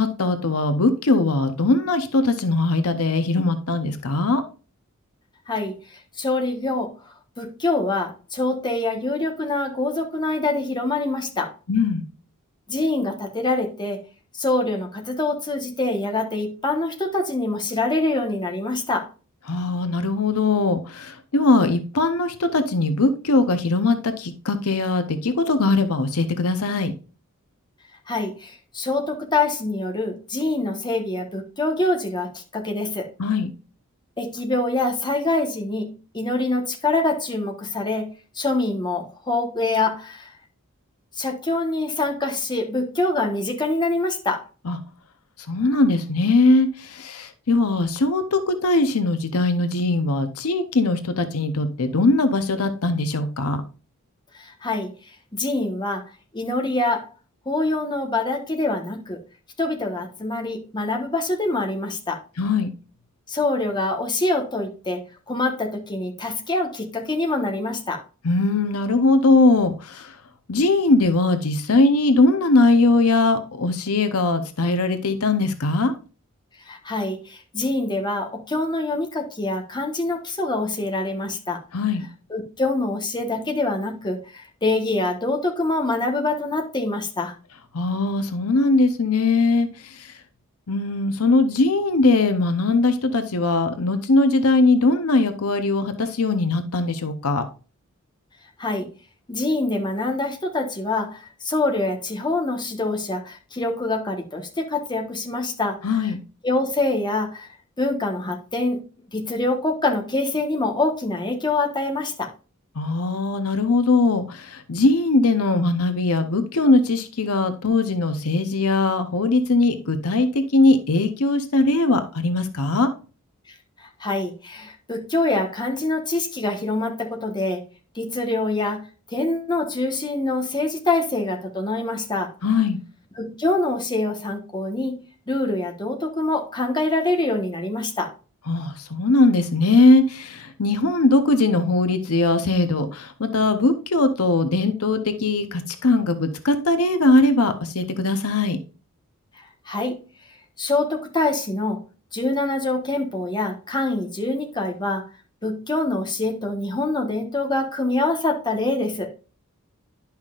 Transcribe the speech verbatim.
あった後は、仏教はどんな人たちの間で広まったんですか？はい。勝利後、仏教は朝廷や有力な豪族の間で広まりました。うん。寺院が建てられて、僧侶の活動を通じてやがて一般の人たちにも知られるようになりました。ああ、なるほど。では、一般の人たちに仏教が広まったきっかけや出来事があれば教えてください。はい。聖徳太子による寺院の整備や仏教行事がきっかけです。はい。疫病や災害時に祈りの力が注目され、庶民も法会や写経に参加し、仏教が身近になりました。あ、そうなんですね。では、聖徳太子の時代の寺院は地域の人たちにとってどんな場所だったんでしょうか？はい。寺院は祈りや法要の場だけではなく、人々が集まり学ぶ場所でもありました。はい。僧侶が教えを説いて困った時に助け合うきっかけにもなりました。うーん、なるほど。寺院では実際にどんな内容や教えが伝えられていたんですか？はい。寺院ではお経の読み書きや漢字の基礎が教えられました。はい。仏教の教えだけではなく、礼儀や道徳も学ぶ場となっていました。ああ、そうなんですね。うん、その寺院で学んだ人たちは、後の時代にどんな役割を果たすようになったんでしょうか？はい。寺院で学んだ人たちは、僧侶や地方の指導者、記録係として活躍しました。はい。行政や文化の発展、律令国家の形成にも大きな影響を与えました。ああ、なるほど。寺院での学びや仏教の知識が当時の政治や法律に具体的に影響した例はありますか？はい。仏教や漢字の知識が広まったことで、律令や天皇中心の政治体制が整いました。はい。仏教の教えを参考に、ルールや道徳も考えられるようになりました。ああ、そうなんですね。日本独自の法律や制度、また仏教と伝統的価値観がぶつかった例があれば教えてください。はい。聖徳太子のじゅうなな条憲法や簡位じゅうにかいは、仏教の教えと日本の伝統が組み合わさった例です。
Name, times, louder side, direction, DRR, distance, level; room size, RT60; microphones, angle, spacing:
voice 1, 0.0-4.4 11.7-12.0 19.5-26.9 33.2-33.5 44.7-44.8 45.5-53.6 62.4-62.7 68.2-70.2 70.5-75.9 81.7-82.0 87.7-90.1 90.7-97.4 105.8-106.2 112.8-122.9 132.4-132.8 138.5-148.6, left 2 dB, 80° left, 10 dB, 0.8 m, -20 dB
voice 2, 5.5-6.9 7.4-11.5 12.7-14.0 14.3-19.1 28.1-33.1 34.2-38.0 38.3-40.3 41.1-44.5 54.3-56.0 56.3-57.1 57.4-59.2 59.6-62.2 63.3-65.0 65.3-68.0 76.6-81.6 82.3-87.3 98.6-98.9 99.3-105.8 106.4-107.5 107.8-108.8 109.1-112.3 123.5-127.6 127.9-128.8 129.1-132.3 133.2-138.1 149.3-151.8 152.1-155.1 155.4-159.1, left 2 dB, 20° left, 2 dB, 1.2 m, -25 dB
10.5 x 5.7 x 2.4 m, 0.34 s
head